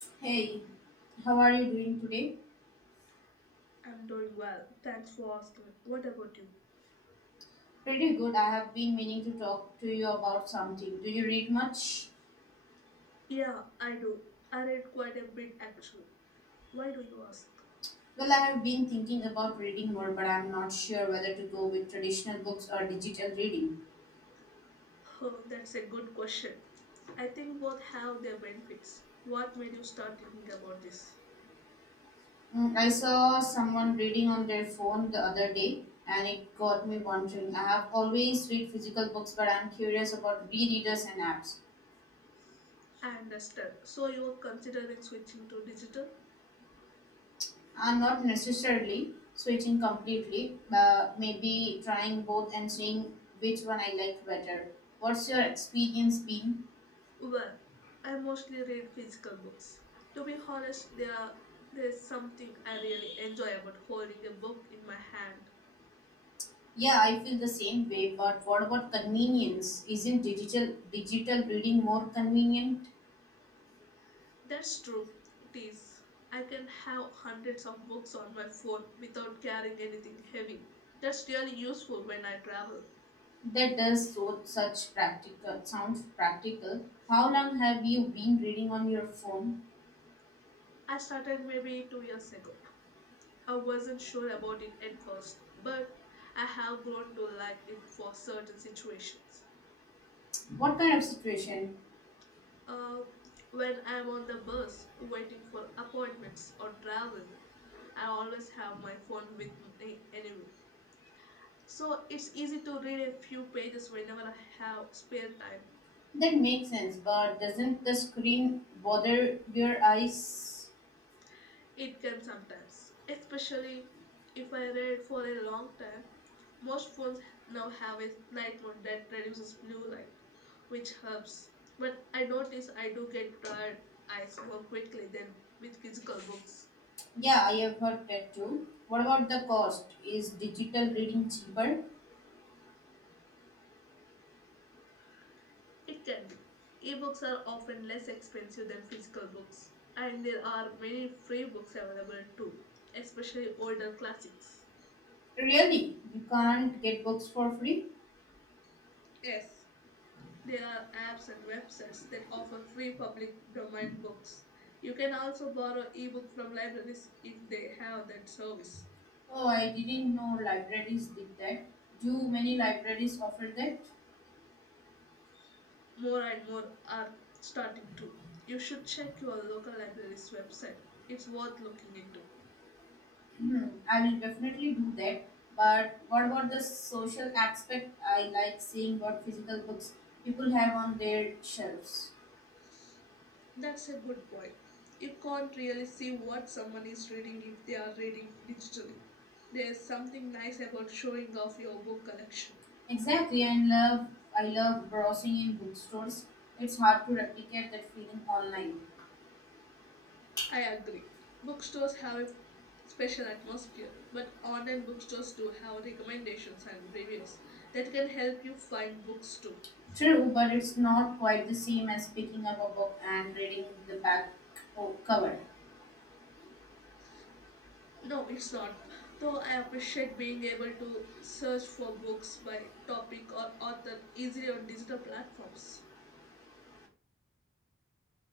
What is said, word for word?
Hey, how are you doing today? I'm doing well. Thanks for asking. What about you? Pretty good. I have been meaning to talk to you about something. Do you read much? Yeah, I do. I read quite a bit actually. Why do you ask? Well, I have been thinking about reading more, but I'm not sure whether to go with traditional books or digital reading. Oh, that's a good question. I think both have their benefits. What made you start thinking about this? Mm, I saw someone reading on their phone the other day, and it got me wondering. I have always read physical books, but I'm curious about e-readers and apps. I understand. So you're considering switching to digital? I'm not necessarily switching completely, but maybe trying both and seeing which one I like better. What's your experience been? Well, I mostly read physical books. To be honest, there are, there's something I really enjoy about holding a book in my hand. Yeah, I feel the same way, but what about convenience? Isn't digital digital reading more convenient? That's true. It is. I can have hundreds of books on my phone without carrying anything heavy. That's really useful when I travel. That does so such practical sounds practical. How long have you been reading on your phone? I started maybe two years ago. I wasn't sure about it at first, but I have grown to like it for certain situations. What kind of situation? Uh, when I'm on the bus waiting for appointments or traveling, I always have my phone with me anyway. So it's easy to read a few pages whenever I have spare time. That makes sense, but doesn't the screen bother your eyes? It can sometimes, especially if I read for a long time. Most phones now have a night mode that reduces blue light, which helps. But I notice I do get tired eyes more quickly than with physical books. Yeah, I have heard that too. What about the cost? Is digital reading cheaper? It can be. Ebooks are often less expensive than physical books, and there are many free books available too, especially older classics. Really? You can't get books for free? Yes, there are apps and websites that offer free public domain books. You can also borrow ebook from libraries if they have that service. Oh, I didn't know libraries did that. Do many libraries offer that? More and more are starting to. You should check your local library's website. It's worth looking into. Hmm, I will definitely do that. But what about the social aspect? I like seeing what physical books people have on their shelves. That's a good point. You can't really see what someone is reading if they are reading digitally. There's something nice about showing off your book collection. Exactly, and love I love browsing in bookstores. It's hard to replicate that feeling online. I agree. Bookstores have a special atmosphere, but online bookstores do have recommendations and reviews that can help you find books too. True, but it's not quite the same as picking up a book and reading the back o- cover. No, it's not. Though I appreciate being able to search for books by topic or author easily on digital platforms.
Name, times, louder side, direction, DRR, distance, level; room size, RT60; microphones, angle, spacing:
voice 1, 0.2-0.6 1.2-2.3 7.9-9.5 9.8-12.0 18.2-23.7 32.5-35.8 36.1-41.3 47.8-49.0 49.5-53.0 53.4-54.6 55.0-56.5 66.8-72.7 83.5-85.1 85.4-85.9 86.2-86.8 87.1-89.5 100.6-101.6 116.1-118.5 118.8-120.2 137.2-138.6 138.9-139.8 140.0-141.2 141.6-141.7 155.4-155.9 156.3-157.8 163.8-163.9 169.3-171.0 171.4-171.5 172.0-173.7 183.4-185.1 185.6-189.1 189.5-189.6 190.2-192.0 202.9-204.0 204.3-205.5 205.9-206.1 206.6-207.2 207.5-207.6 208.3-208.8 210.4-210.5 220.0-223.6 224.0-224.2 224.8-225.3, left 2 dB, 20° left, -1 dB, 0.8 m, -30 dB
voice 2, 3.8-6.5 13.3-14.2 14.5-16.0 16.7-17.4 25.0-26.5 27.0-29.0 29.2-31.2 43.0-46.1 57.2-57.5 57.8-59.8 60.1-61.3 61.7-65.4 74.4-75.0 75.5-76.0 76.3-80.6 81.0-82.8 90.9-92.7 93.5-99.2 102.7-103.1 103.5-107.3 107.7-110.5 111.1-115.6 121.3-123.8 124.3-126.0 126.6-130.1 130.4-131.5 131.8-133.8 134.1-135.3 135.6-136.6 145.0-145.3 145.9-146.4 146.8-149.7 149.9-152.5 152.9-154.6 159.2-159.6 160.4-168.8 175.3-175.6 176.0-177.1 177.4-178.1 178.5-180.8 181.1-182.2 192.7-193.0 193.6-194.5 195.0-199.0 199.5-202.5 210.5-211.0 211.4-212.3 213.0-219.6 219.9-220.0 227.0-227.3 228.0-235.8, left 1 dB, 65° left, 4 dB, 0.7 m, -40 dB
3.6 x 2.3 x 2.4 m, 0.42 s
head